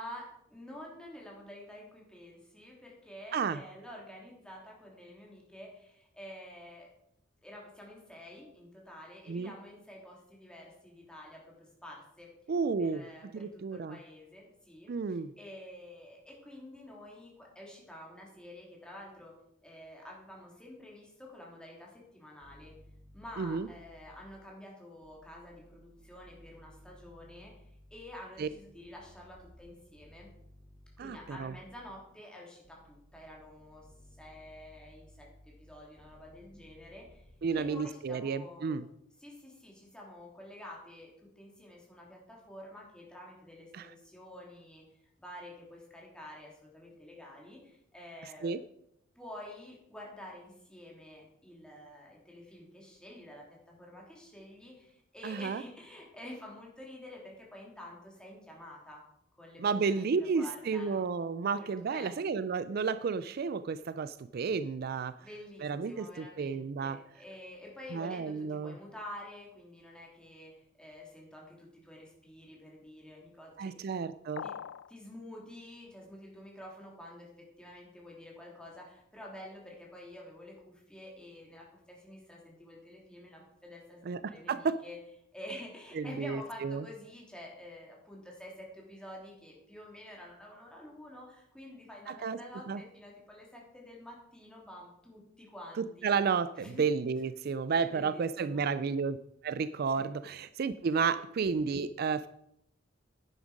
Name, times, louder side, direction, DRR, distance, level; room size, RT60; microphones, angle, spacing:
voice 1, 0.0-6.9 7.4-12.3 12.8-19.4 19.6-22.7 23.1-27.5 27.9-30.3 31.0-33.9 34.2-37.3 37.5-38.8 39.2-44.8 45.2-48.6 49.1-59.0 59.3-61.0 61.4-62.2 65.2-73.7 74.4-74.6 74.9-85.0 85.3-96.1 96.6-96.9 97.9-98.6 99.9-100.1 101.0-101.1, left 1 dB, 5° left, -3 dB, 3.2 m, -49 dB
voice 2, 12.5-13.0 13.3-14.0 14.9-15.3 23.4-23.7 28.4-28.5 31.0-31.5 37.4-38.9 43.7-43.9 48.4-48.6 55.2-55.6 59.6-65.2 65.6-67.0 67.9-68.7 73.6-74.5 84.1-84.8 86.0-86.8 92.1-92.4 92.7-92.8 95.8-99.2 99.4-102.3, right 5 dB, 50° right, 15 dB, 0.4 m, -32 dB
sound 1, 22.4-24.6 25.0-32.1 32.6-37.6, left 1 dB, 20° right, 2.2 m, -58 dB
sound 2, 74.4-74.9, left 8 dB, 75° left, 0.3 m, -41 dB
11.0 x 9.6 x 5.1 m, 0.76 s
head